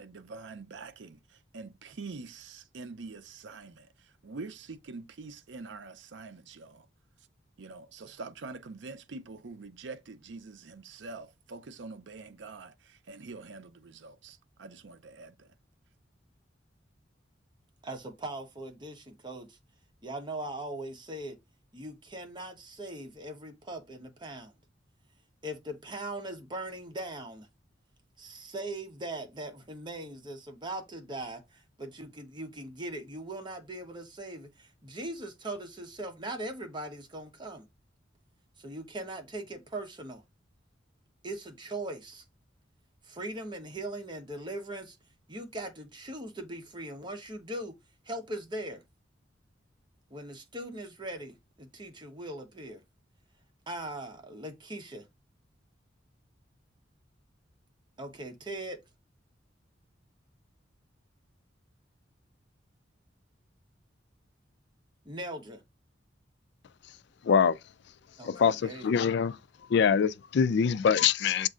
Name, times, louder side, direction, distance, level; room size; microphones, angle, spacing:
voice 1, 0.0-6.9 7.6-15.6, right 3 dB, 70° right, 0.5 m, -45 dB
voice 2, 17.8-19.6 20.0-21.4 21.7-24.5 25.4-27.5 28.2-37.6 38.6-40.2 41.2-42.2 43.0-45.0 45.3-47.8 48.0-48.8 50.1-52.8 53.7-55.1 58.0-58.8 65.0-65.6 68.2-69.1, right 1 dB, 25° right, 1.0 m, -40 dB
voice 3, 67.2-67.6 68.2-69.4 69.7-71.5, left 7 dB, 65° left, 0.3 m, -24 dB
7.1 x 2.6 x 2.4 m
head